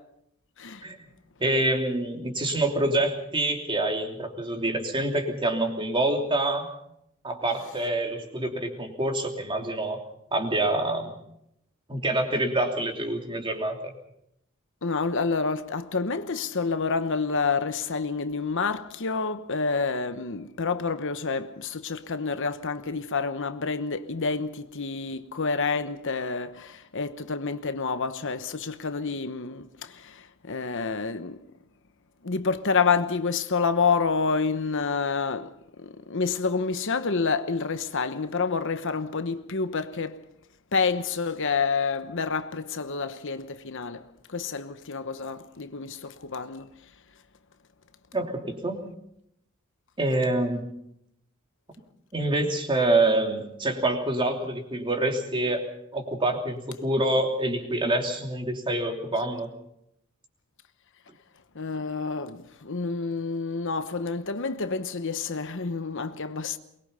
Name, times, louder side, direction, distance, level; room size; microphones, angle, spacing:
voice 1, 0.6-0.9 14.8-31.5 32.2-40.2 40.7-46.7 61.5-66.6, left 4 dB, 60° left, 1.0 m, -28 dB
voice 2, 1.4-6.7 7.2-10.0 10.3-11.1 11.9-13.9 48.1-48.8 50.0-50.7 52.1-55.6 55.9-59.5, right 2 dB, 25° right, 3.0 m, -26 dB
23.0 x 21.0 x 5.6 m
head